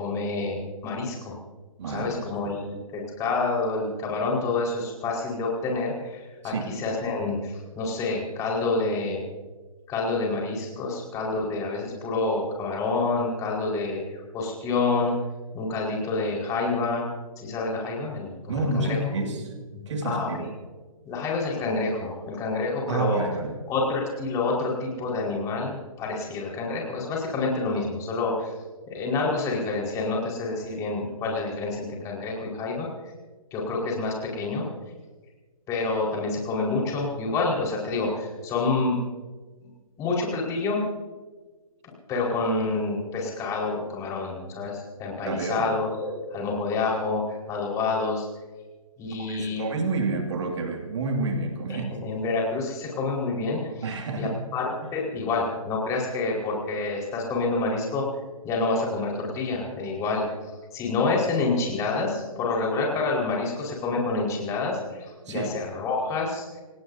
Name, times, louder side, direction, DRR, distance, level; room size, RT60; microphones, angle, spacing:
voice 1, 0.0-1.3 1.9-9.2 9.9-14.0 14.3-15.1 15.5-17.1 17.4-19.0 19.2-19.3 19.7-20.5 21.0-23.2 23.7-28.5 28.9-32.9 33.5-34.7 35.7-39.0 40.0-40.8 41.8-48.3 49.0-49.6 51.7-53.8 54.2-58.0 58.4-66.4, left 3 dB, 15° left, -2 dB, 4.9 m, -28 dB
voice 2, 1.8-2.1 2.4-2.5 6.4-6.6 18.5-19.5 19.9-20.5 22.9-23.6 45.3-45.7 49.2-52.0 53.8-54.4 54.8-54.9 65.3-65.5, right 3 dB, 50° right, 4 dB, 2.4 m, -29 dB
28.5 x 18.5 x 2.8 m, 1.3 s
figure-of-eight pair, 140°, 18 cm